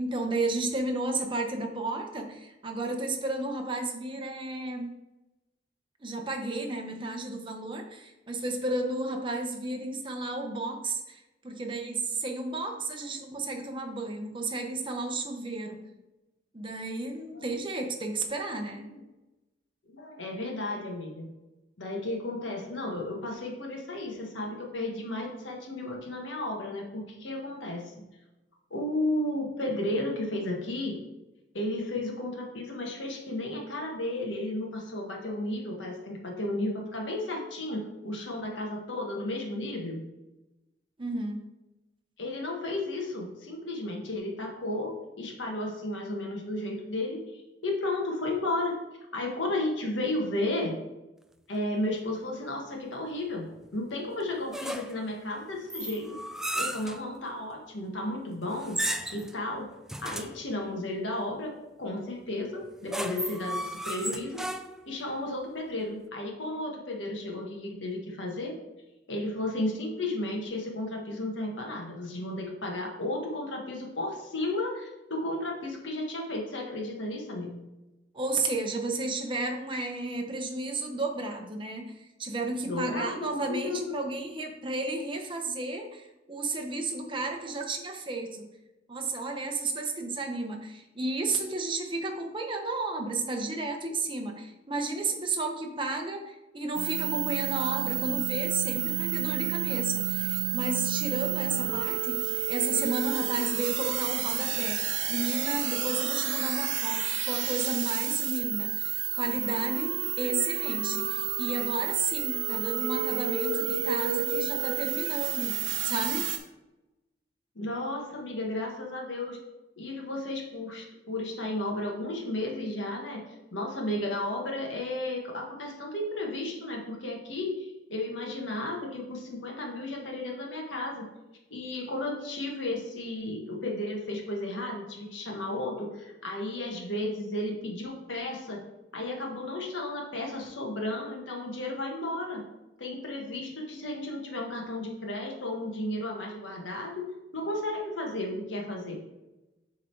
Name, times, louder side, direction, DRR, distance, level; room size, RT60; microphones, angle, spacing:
voice 1, 0.0-4.9 6.0-15.8 16.5-18.9 41.0-41.4 78.1-88.5 88.9-115.6 115.8-116.3, right 2 dB, 30° right, 2 dB, 0.8 m, -33 dB
voice 2, 19.9-21.3 21.8-27.9 28.7-31.0 31.5-40.0 42.2-48.7 49.1-50.8 51.5-53.5 53.7-56.2 56.5-59.6 60.0-61.5 61.8-64.4 64.8-68.5 69.1-77.6 82.6-83.9 117.5-119.4 119.8-123.2 123.5-131.1 131.5-138.6 138.9-142.4 142.8-147.1 147.3-149.0, left 1 dB, 80° left, 0 dB, 1.4 m, -33 dB
sound 1, 54.5-55.1 55.7-57.0 58.6-59.3 59.9-60.4 62.6-64.9, right 1 dB, 5° right, 0.3 m, -34 dB
sound 2, 96.8-116.4, right 11 dB, 85° right, 0.8 m, -30 dB
7.6 x 3.8 x 4.5 m, 0.99 s
head